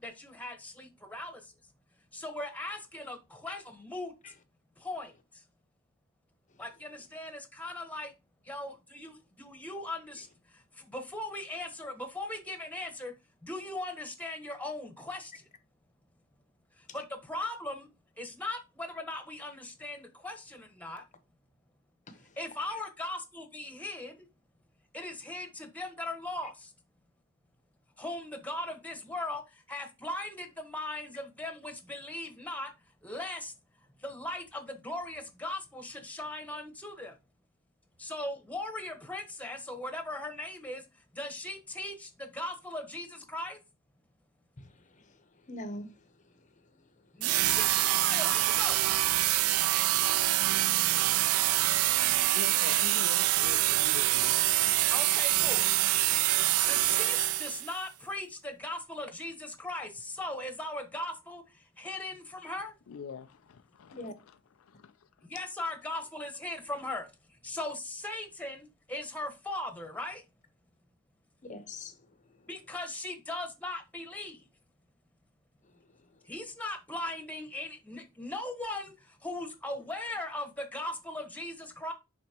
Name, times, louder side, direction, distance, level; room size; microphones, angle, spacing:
voice 1, 0.0-1.5 2.1-4.1 4.8-5.4 6.6-8.1 8.4-13.1 13.4-15.5 16.7-17.9 18.2-21.0 22.4-24.3 24.9-26.7 28.0-32.7 33.0-33.5 34.0-37.1 38.0-43.6 47.1-48.8 54.9-55.7 56.7-62.7 65.2-70.2 72.5-74.5 76.2-81.9, left 1 dB, 5° left, 1.1 m, -39 dB
voice 2, 44.6-47.1 56.6-56.8 63.9-64.1 71.4-72.5 75.6-76.2, left 1 dB, 35° left, 0.9 m, -48 dB
sound 1, 47.2-57.8, right 16 dB, 85° right, 0.3 m, -26 dB
voice 3, 52.3-54.4 62.9-64.0 64.6-64.9, left 6 dB, 75° left, 0.4 m, -43 dB
10.5 x 4.1 x 2.9 m
head